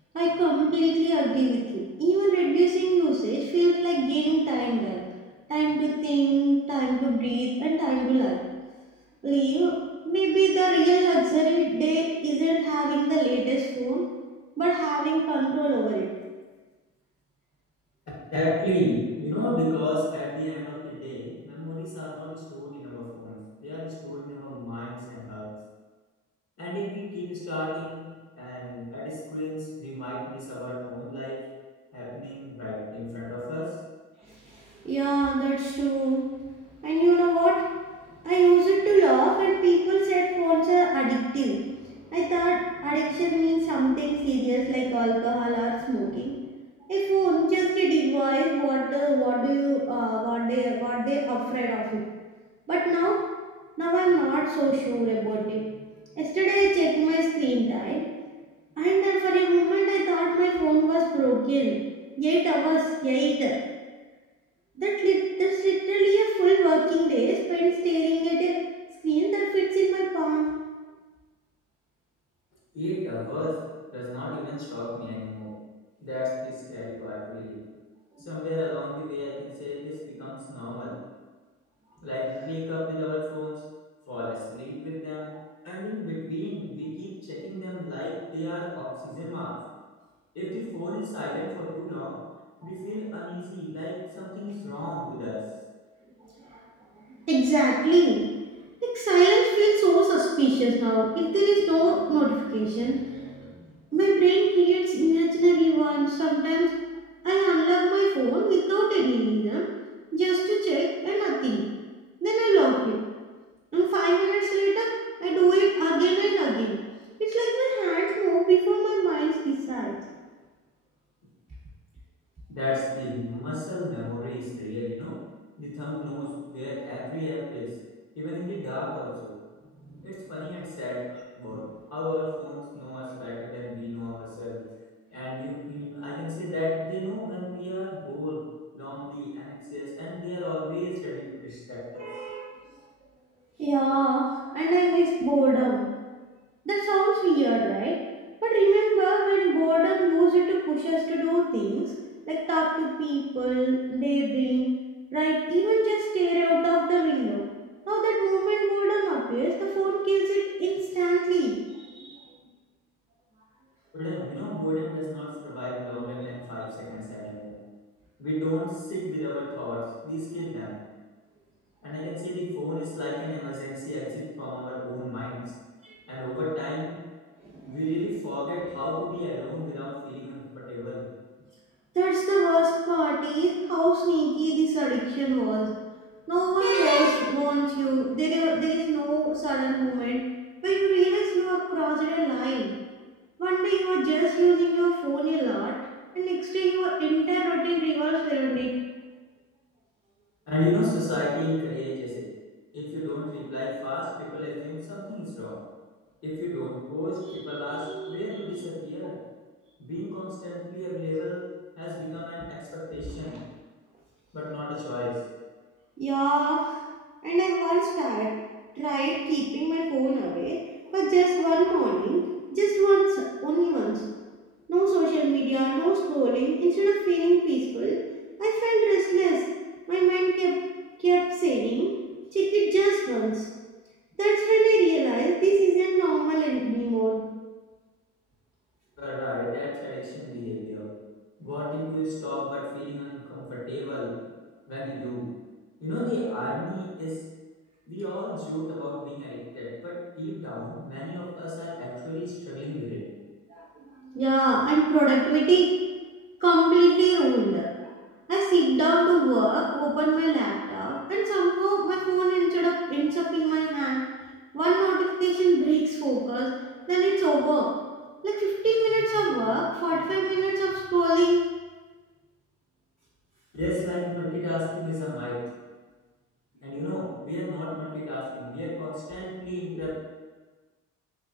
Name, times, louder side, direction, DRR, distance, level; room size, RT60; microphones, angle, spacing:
voice 1, 0.1-5.0 5.5-8.4 9.2-9.7 10.0-14.0 14.6-16.1 34.5-36.2 36.8-37.7 38.2-41.6 42.1-46.3 46.9-52.0 52.7-53.2 53.8-55.6 56.2-58.0 58.8-61.8 62.2-63.5 64.8-68.5 69.0-70.5 78.2-78.3 96.4-96.6 97.3-98.2 98.8-106.7 107.2-109.7 110.1-111.6 112.2-113.0 113.7-114.9 115.2-116.8 117.2-119.9 129.9-130.0 141.9-142.5 143.6-144.3 144.5-145.9 146.7-148.0 148.4-151.9 152.3-154.7 155.1-157.4 157.9-161.5 161.8-162.2 175.8-175.9 177.4-177.7 181.9-185.7 186.3-190.2 190.6-192.7 193.4-195.7 196.1-198.7 207.2-208.2 216.0-216.8 217.2-218.3 218.8-220.6 220.9-222.2 222.5-224.0 224.7-228.0 228.4-229.4 229.9-230.5 231.0-231.9 232.3-233.5 234.2-237.2 253.5-253.6 254.1-255.7 256.4-257.9 258.3-264.0 264.5-267.7 268.2-271.4, right 2 dB, 25° right, -6 dB, 0.7 m, -23 dB
voice 2, 18.3-25.6 26.6-28.1 28.4-31.5 31.9-33.8 72.7-73.6 73.9-75.6 76.0-77.6 78.2-81.0 82.0-83.6 84.1-85.3 85.6-89.6 90.3-92.2 92.6-95.4 122.5-125.2 125.6-127.8 128.1-129.4 130.0-131.1 131.3-134.7 135.1-138.4 138.7-142.1 163.9-167.6 168.2-170.8 171.8-175.5 176.1-177.0 177.7-181.1 200.5-202.3 202.7-205.6 206.2-209.2 209.8-211.5 211.7-213.4 214.3-215.2 239.0-240.9 241.4-244.2 244.7-245.3 245.8-247.2 247.9-253.1 273.5-275.4 276.6-279.9, left 1 dB, 55° left, -5 dB, 1.4 m, -32 dB
3.2 x 3.1 x 2.5 m, 1.3 s
cardioid pair, 90°, 30 cm